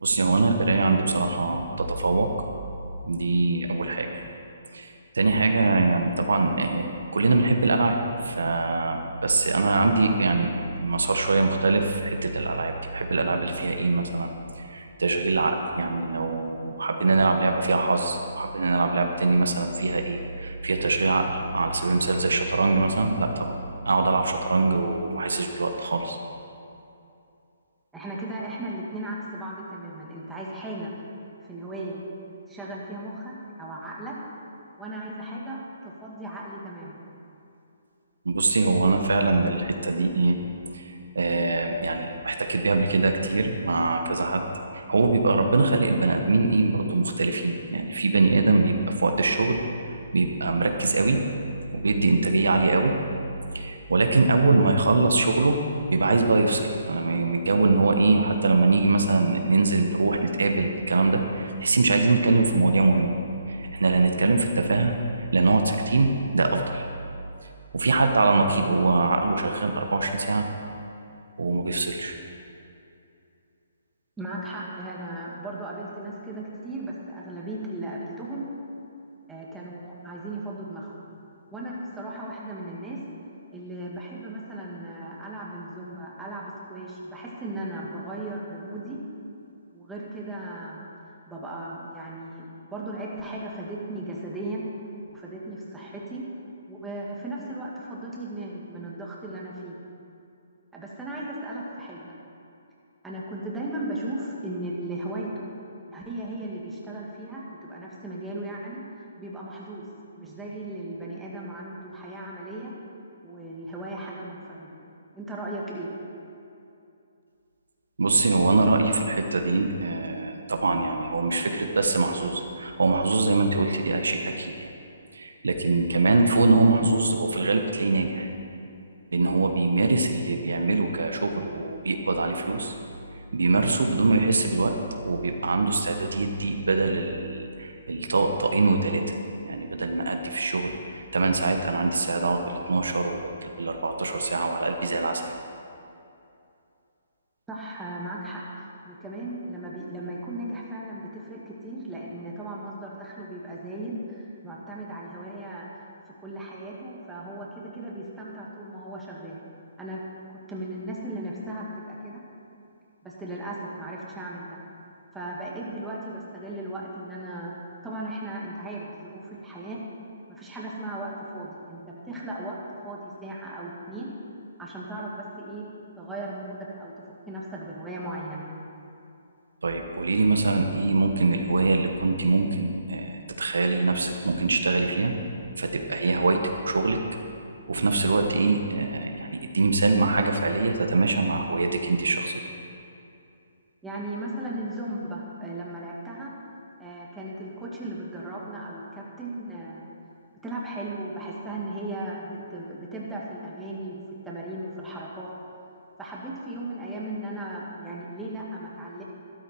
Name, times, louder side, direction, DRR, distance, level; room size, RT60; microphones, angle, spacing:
voice 1, 0.0-2.3 3.0-4.2 4.7-14.3 14.6-23.6 23.8-26.2 38.2-40.4 40.7-44.4 44.7-49.6 49.9-51.2 51.7-52.9 53.5-55.6 55.9-63.1 63.5-64.9 65.2-66.8 67.7-70.4 71.4-72.2 118.0-124.7 125.1-128.3 129.1-132.7 133.3-134.8 135.0-139.2 139.5-145.3 179.6-185.1 185.6-187.0 187.7-192.3, right 3 dB, 85° right, 5 dB, 1.1 m, -23 dB
voice 2, 27.9-31.0 31.5-32.0 32.5-34.2 34.8-37.0 74.2-78.6 79.3-80.9 81.5-83.1 83.5-89.0 89.7-90.8 91.3-94.6 95.1-96.3 96.7-99.8 100.7-102.2 103.0-105.5 105.9-108.8 109.2-109.8 110.2-112.8 113.2-114.8 115.1-115.9 147.5-155.7 156.0-159.4 159.8-160.0 160.3-162.2 163.0-164.6 165.1-167.5 167.8-169.8 170.3-171.8 172.1-174.1 174.6-175.7 176.0-176.9 177.3-178.4 193.8-196.4 196.8-199.9 200.4-205.3 206.0-209.0, right 1 dB, 5° right, -5 dB, 2.1 m, -36 dB
13.0 x 12.0 x 4.5 m, 2.6 s
hypercardioid pair, 145°, 0 cm